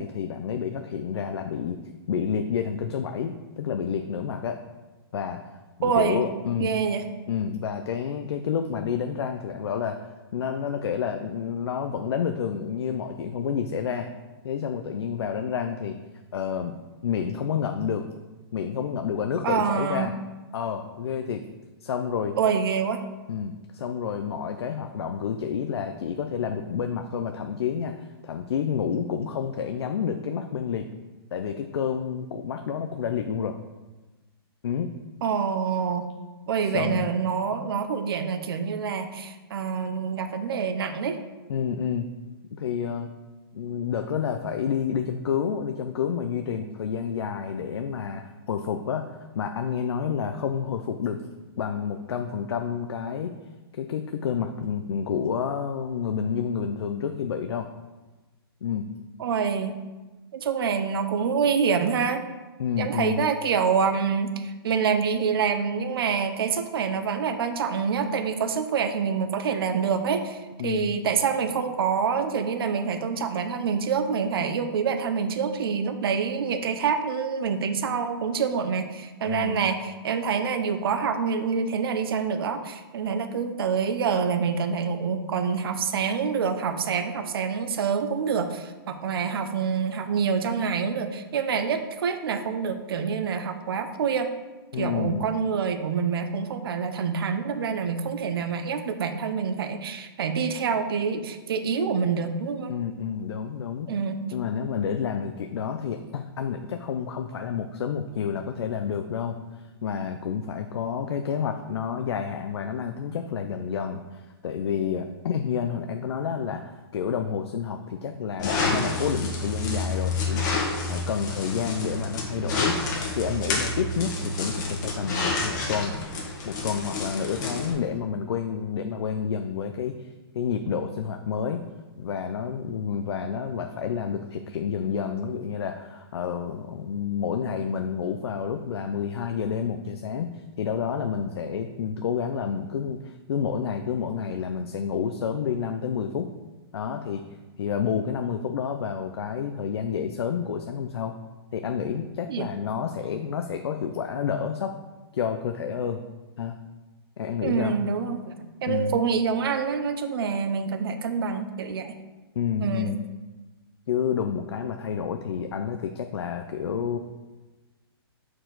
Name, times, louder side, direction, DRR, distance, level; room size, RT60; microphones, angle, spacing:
voice 1, 0.0-1.8 2.1-4.6 5.1-5.4 5.8-6.7 7.3-10.0 10.3-14.1 14.4-16.0 16.3-16.8 17.0-18.1 18.5-20.2 20.5-21.4 21.8-22.4 23.3-30.9 31.3-33.6 34.6-34.9 36.6-37.1 37.6-37.7 41.5-42.1 42.5-43.1 43.5-49.0 49.3-51.2 51.6-53.4 53.7-57.7 58.6-58.9 62.6-63.3 70.6-70.9 79.3-79.7 94.7-95.3 102.7-103.9 104.3-109.4 109.8-120.6 120.9-122.8 123.1-126.0 126.5-130.1 130.3-131.7 132.0-146.3 146.7-147.2 147.6-151.2 151.5-154.7 155.1-156.0 156.4-156.6 157.2-157.8 158.7-159.0 162.4-163.0 163.9-167.0, left 7 dB, 80° left, 6 dB, 0.5 m, -29 dB
voice 2, 5.8-6.2 6.6-7.0 19.4-20.1 22.4-23.0 35.2-36.1 36.5-41.2 59.2-59.8 60.3-62.3 62.8-94.3 94.8-102.7 103.9-104.2 152.3-152.5 157.4-161.9 162.6-163.0, right 6 dB, 65° right, 8 dB, 0.7 m, -26 dB
sound 1, 118.4-127.7, left 3 dB, 45° left, 1.5 m, -29 dB
6.4 x 4.7 x 3.9 m, 1.2 s
hypercardioid pair, 160°, 13 cm